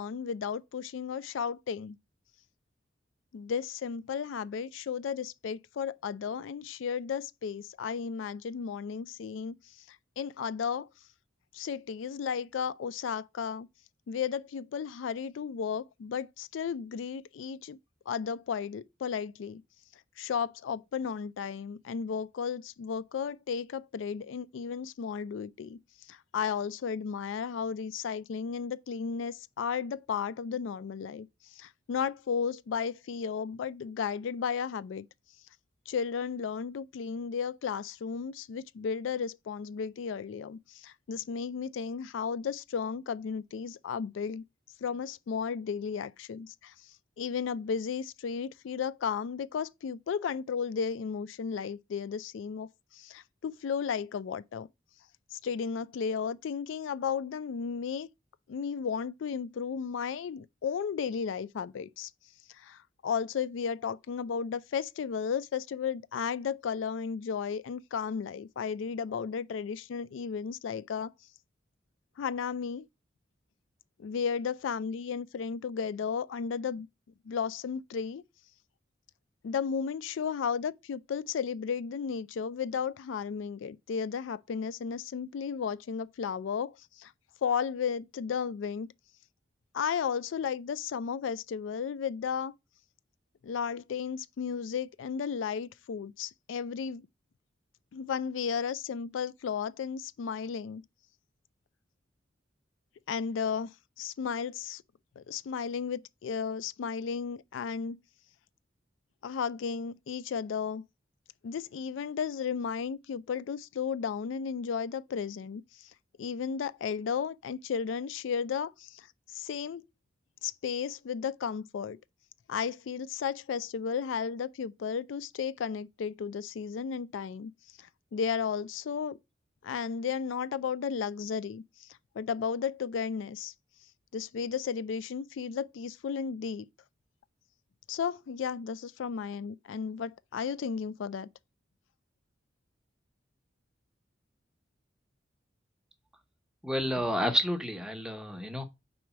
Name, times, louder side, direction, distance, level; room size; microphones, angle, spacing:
voice 1, 0.0-2.0 3.3-10.9 11.5-13.7 14.1-17.8 18.1-19.6 20.2-35.1 35.9-44.4 44.8-54.7 55.3-58.1 58.5-62.1 62.5-71.1 72.2-72.9 74.0-76.9 77.2-78.2 79.4-87.1 87.4-88.9 89.7-92.5 93.4-97.1 97.9-100.8 103.1-104.8 105.2-108.0 109.2-110.8 111.4-115.9 116.2-119.8 120.4-122.0 122.5-127.5 127.8-129.2 129.6-131.9 132.2-133.5 134.1-136.7 137.9-141.3, left 6 dB, 80° left, 0.4 m, -34 dB
voice 2, 146.6-148.7, equal, 5° right, 0.9 m, -30 dB
4.7 x 4.1 x 5.7 m
head